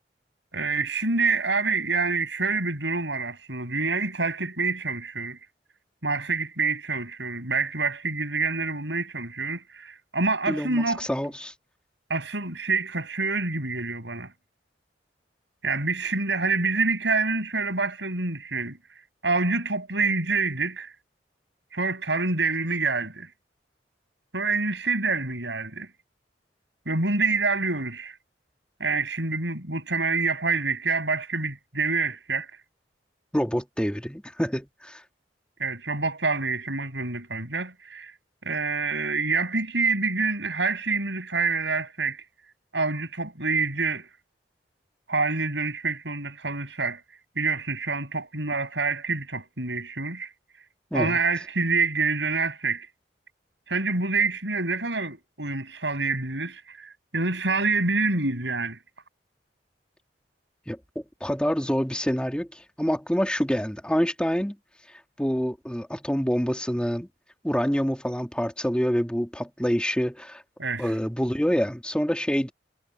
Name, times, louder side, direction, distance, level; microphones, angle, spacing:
voice 1, 0.5-5.5 6.0-11.0 12.1-14.3 15.6-18.8 19.2-20.9 21.7-23.3 24.3-25.9 26.9-28.2 28.8-32.5 35.6-38.1 38.4-42.2 42.7-44.1 45.1-47.0 47.4-50.3 50.9-52.9 53.7-58.8 70.6-70.9, right 3 dB, 80° right, 7.8 m, -27 dB
voice 2, 10.5-11.5 33.3-35.0 50.9-51.2 60.7-64.6 65.2-67.1 67.4-70.4 70.8-72.5, equal, 5° left, 2.8 m, -26 dB
head